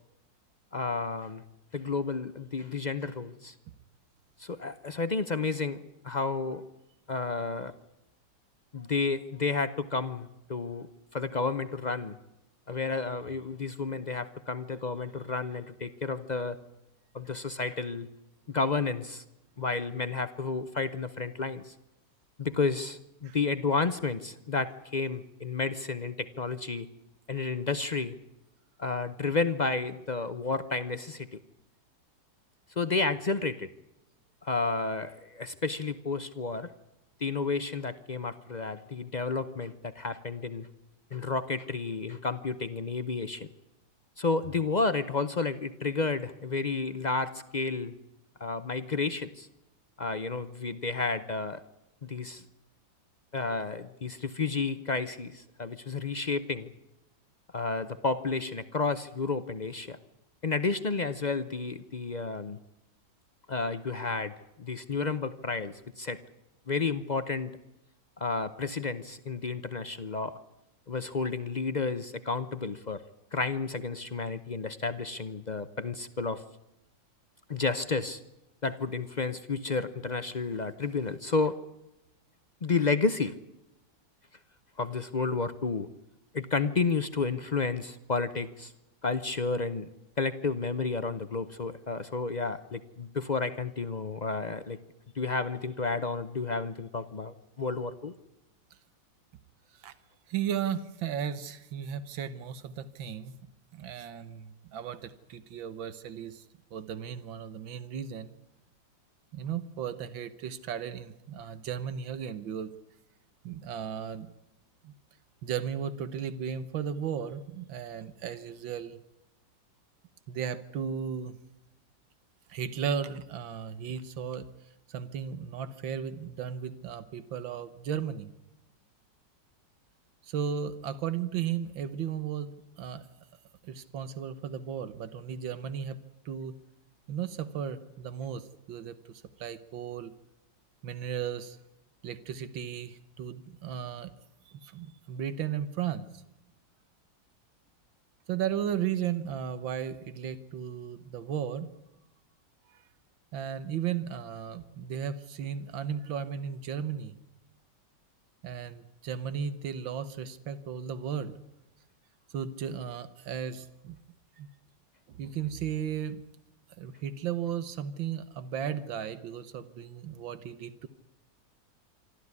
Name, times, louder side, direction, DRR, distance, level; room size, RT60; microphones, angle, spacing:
voice 1, 0.7-1.4 1.7-3.5 4.4-6.6 7.1-7.7 8.7-10.9 11.1-12.2 12.7-16.6 17.1-18.1 18.5-19.2 19.6-21.7 22.4-26.9 27.3-28.2 28.8-31.4 32.8-33.7 34.4-36.7 37.2-40.7 41.1-43.5 44.2-47.9 48.4-49.5 50.0-51.6 52.0-52.4 53.3-56.7 57.5-60.0 60.4-62.6 63.5-66.2 66.7-67.6 68.2-70.4 70.9-73.0 73.3-76.4 77.5-78.2 78.6-81.6 82.6-83.4 84.8-85.9 86.3-88.7 89.0-89.9 90.2-94.8 95.1-98.1, left 4 dB, 55° left, 12 dB, 0.4 m, -31 dB
voice 2, 100.3-103.4 103.7-106.4 106.7-108.4 109.3-112.7 113.4-114.3 114.8-114.9 115.4-119.0 120.3-121.4 122.5-124.5 124.9-128.3 130.2-132.5 132.8-133.1 133.6-136.6 137.1-140.1 140.8-141.6 142.0-144.1 144.5-146.1 148.3-151.7 153.3-157.1 158.4-161.4 162.3-164.0 164.4-164.5 165.1-166.2 166.8-170.9, right 8 dB, 90° right, 14 dB, 1.8 m, -35 dB
25.5 x 13.5 x 9.6 m, 0.89 s
omnidirectional pair, 2.0 m